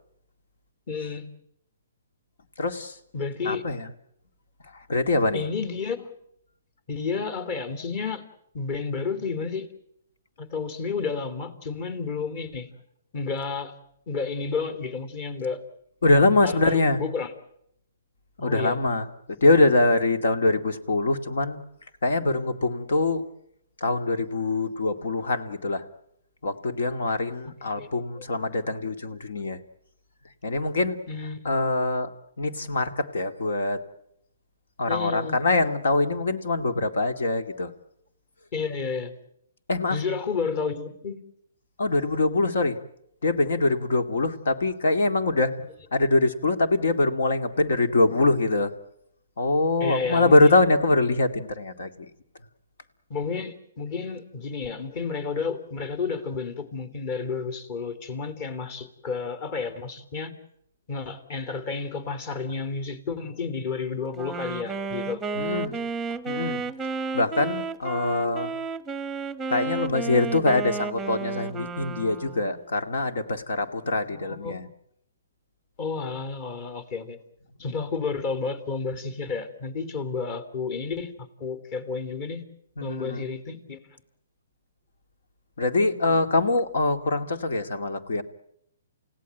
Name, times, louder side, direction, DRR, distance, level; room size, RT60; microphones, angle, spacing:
voice 1, 0.9-1.3 3.1-3.6 5.3-6.1 6.9-8.2 8.5-9.7 10.4-12.7 13.1-13.7 14.1-15.6 16.4-17.3 18.4-18.8 27.7-27.9 28.1-28.3 31.1-31.4 34.9-35.4 38.5-39.1 39.9-41.2 49.8-50.5 53.1-60.3 60.9-65.2 74.1-74.6 75.8-77.2 77.6-82.4 82.8-83.8 85.7-86.3, left 5 dB, 40° left, 13 dB, 3.0 m, -31 dB
voice 2, 2.6-3.0 3.4-3.9 4.9-5.5 16.0-17.0 18.4-19.1 19.4-21.6 22.0-23.2 23.8-25.8 26.4-29.6 30.4-31.0 31.4-32.1 32.4-33.8 34.8-37.7 39.7-40.0 41.8-42.8 43.2-45.5 45.9-48.7 49.4-51.9 65.4-65.7 66.3-66.6 67.1-68.5 69.5-74.7 82.8-83.2 85.6-88.2, left 2 dB, 75° left, 10 dB, 2.2 m, -23 dB
Wind instrument woodwind instrument, 64.1-72.8, right 4 dB, 5° right, 0.9 m, -32 dB
29.5 x 17.0 x 9.1 m, 0.77 s
hypercardioid pair, 145°, 0 cm